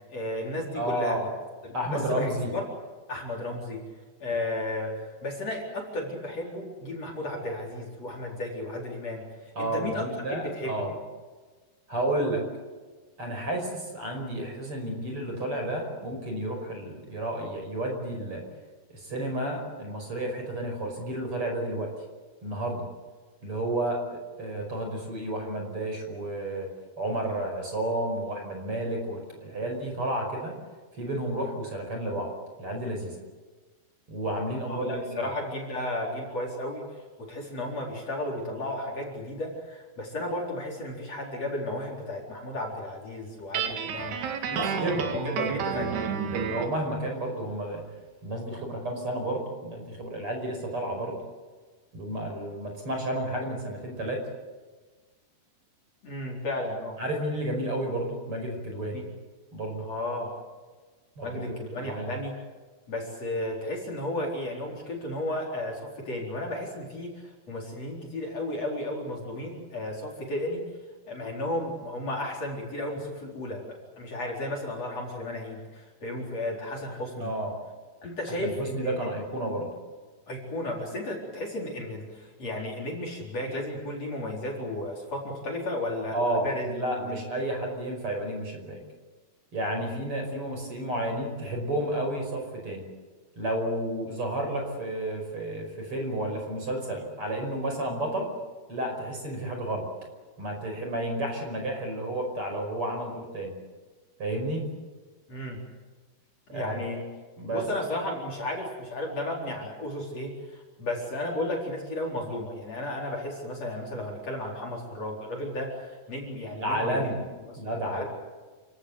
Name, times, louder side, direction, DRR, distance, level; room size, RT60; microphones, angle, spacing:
voice 1, 0.1-1.3 1.6-2.7 3.1-3.8 4.2-11.0 34.7-46.0 56.0-57.0 58.9-59.0 59.8-60.3 61.2-62.4 62.9-70.6 71.1-77.3 78.0-79.1 80.3-86.7 87.0-87.2 105.3-105.6 106.5-107.0 107.5-117.1 117.5-117.6 117.9-118.0, left 1 dB, 40° left, -1 dB, 5.2 m, -34 dB
voice 2, 0.7-1.2 1.7-2.5 9.6-10.9 11.9-12.4 13.2-18.4 18.9-21.9 22.4-22.8 23.4-26.7 27.0-30.5 31.0-32.3 32.6-33.1 34.1-35.3 44.5-45.5 46.3-47.8 48.2-51.2 51.9-54.2 57.0-59.0 59.5-59.8 61.2-62.1 77.2-77.6 78.4-79.7 86.1-88.8 89.5-92.8 93.4-98.3 98.7-99.9 100.4-103.5 104.2-104.7 106.5-106.9 107.4-107.6 116.6-117.2 117.6-118.0, right 1 dB, 35° right, 3 dB, 6.1 m, -31 dB
Guitar, 43.5-46.8, right 7 dB, 75° right, 4.0 m, -30 dB
29.0 x 18.0 x 8.1 m, 1.4 s
omnidirectional pair, 4.7 m